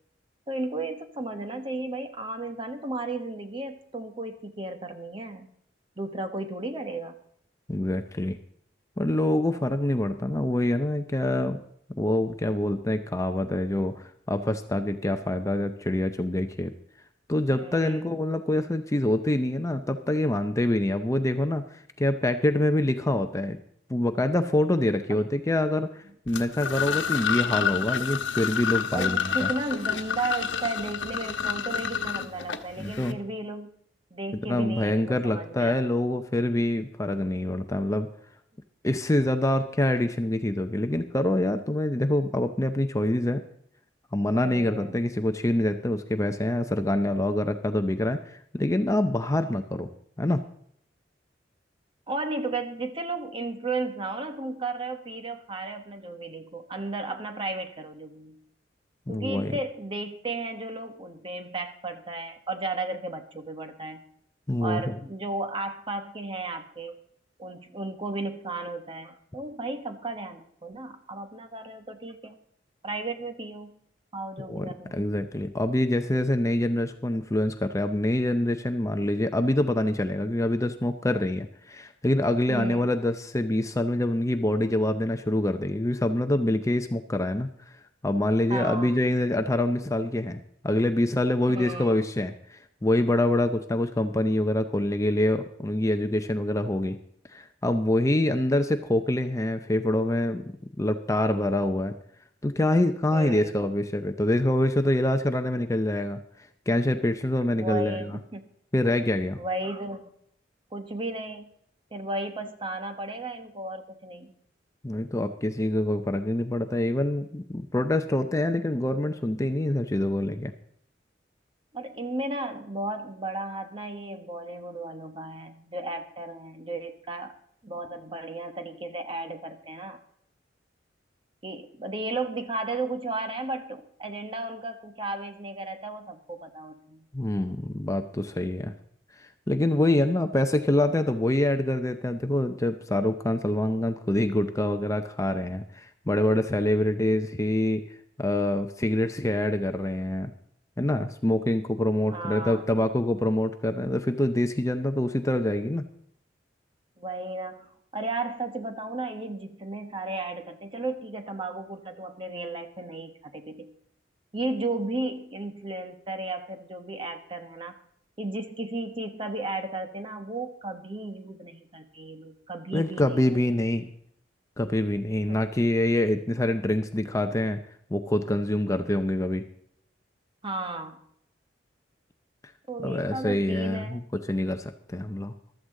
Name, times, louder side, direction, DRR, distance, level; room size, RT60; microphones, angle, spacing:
voice 1, 0.5-5.5 6.0-7.2 17.5-18.2 25.1-25.2 26.0-26.4 28.9-33.7 34.1-35.8 44.4-45.0 49.4-49.5 52.1-58.4 59.1-64.0 64.6-67.0 67.4-72.4 72.8-73.8 74.1-75.1 82.5-82.9 88.5-89.0 91.5-92.0 103.1-103.5 107.6-108.4 109.4-110.1 110.7-111.5 111.9-114.3 121.7-127.3 127.6-130.0 131.4-137.1 152.1-152.7 157.0-163.7 164.3-167.7 168.2-173.4 175.3-175.4 180.4-181.0 182.7-184.0, right 2 dB, 30° right, 7 dB, 1.2 m, -34 dB
voice 2, 7.7-8.4 9.0-11.6 12.0-16.7 17.3-23.6 23.9-29.5 32.8-33.2 34.5-38.1 38.8-43.4 44.1-49.9 50.2-50.4 59.1-59.5 64.5-65.0 74.5-87.5 88.0-97.0 97.3-100.5 100.8-102.0 102.4-106.2 106.7-108.2 108.7-109.4 114.8-120.5 137.1-138.7 139.2-147.8 148.2-150.3 150.8-155.8 172.7-173.9 174.6-177.6 177.9-179.4 182.4-182.5 182.8-184.0 184.3-185.3, left 1 dB, 15° left, 7 dB, 0.6 m, -25 dB
sound 1, 26.3-33.1, left 8 dB, 85° left, 1.1 m, -29 dB
14.5 x 13.0 x 3.8 m, 0.67 s
head